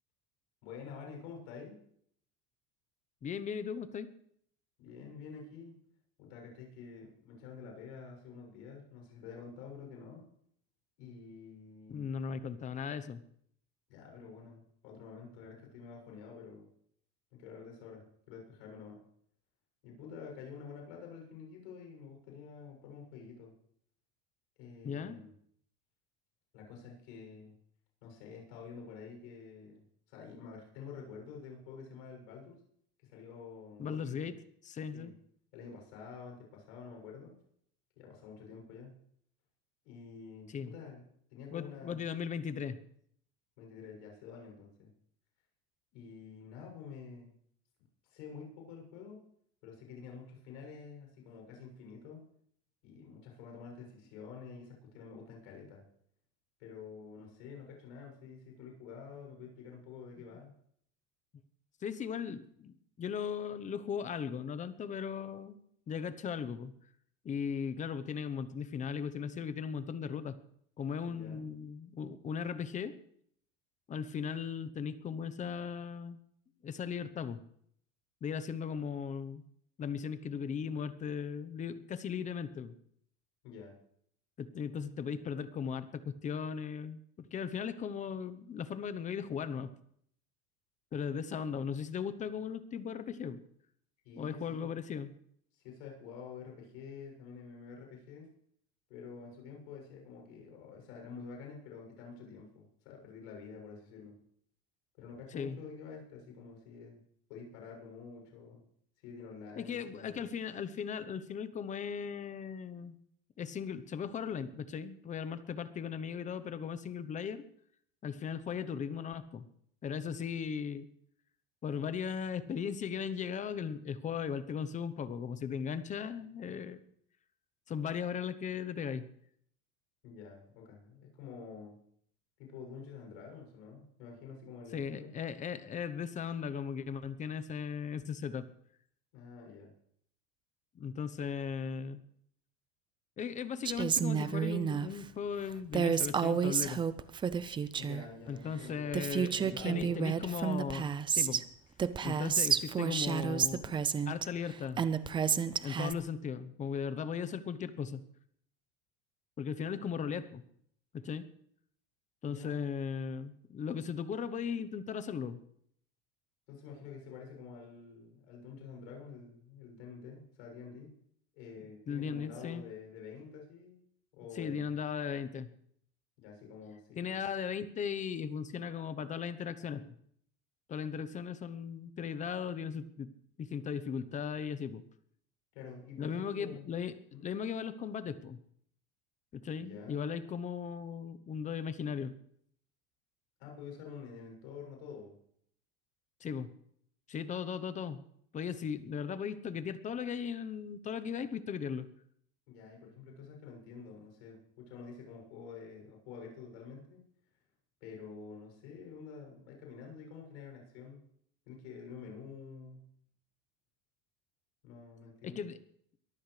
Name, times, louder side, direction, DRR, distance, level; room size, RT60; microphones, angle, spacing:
voice 1, 0.6-1.8 4.8-5.8 6.2-10.3 11.0-12.1 13.9-16.7 17.3-19.0 19.8-23.5 24.6-25.3 26.5-27.5 28.0-32.6 33.0-34.3 34.9-35.1 35.5-37.3 38.0-39.0 39.8-41.0 41.3-42.0 43.6-44.9 45.9-47.3 48.1-49.2 49.6-52.2 52.8-55.8 56.6-60.5 71.0-71.5 83.4-83.8 94.0-94.7 95.5-98.3 98.9-104.2 105.0-107.0 107.3-108.6 109.0-110.2 130.0-131.8 132.4-135.1 139.1-139.7 147.8-150.3 162.3-162.7 166.5-170.9 171.3-173.8 174.1-174.7 176.2-177.2 185.5-186.7 187.1-187.3 189.5-190.1 193.4-195.2 202.5-207.0 207.8-211.0 211.5-212.9 214.6-215.5, left 5 dB, 70° left, 1 dB, 7.0 m, -48 dB
voice 2, 3.2-4.1 11.9-13.2 24.8-25.2 33.8-34.3 34.6-35.1 40.5-40.7 41.5-42.8 61.8-65.6 65.9-66.7 67.2-70.4 70.8-73.0 73.9-76.2 76.6-77.4 78.2-79.4 79.8-82.7 84.4-89.7 90.9-93.4 94.2-95.1 105.3-105.6 109.6-113.0 113.4-117.4 118.0-119.4 119.8-120.9 121.6-126.8 127.7-129.1 134.7-138.4 140.7-142.0 143.2-146.8 148.3-151.4 152.0-153.8 154.1-154.8 155.6-158.0 159.4-160.4 160.9-161.3 162.2-165.4 171.9-172.6 174.4-175.5 177.0-179.9 180.7-183.1 183.4-184.8 186.0-186.9 187.2-188.4 189.3-192.1 196.2-196.5 197.1-198.0 198.3-201.9 215.2-215.6, left 7 dB, 25° left, 13 dB, 0.9 m, -37 dB
Female speech woman speaking, 143.7-144.9 145.7-148.0 148.6-148.7 148.9-151.4 151.8-154.3 154.8-155.9, right 7 dB, 15° right, 0.5 m, -31 dB
22.5 x 14.5 x 3.3 m, 0.67 s
supercardioid pair, 145°, 31 cm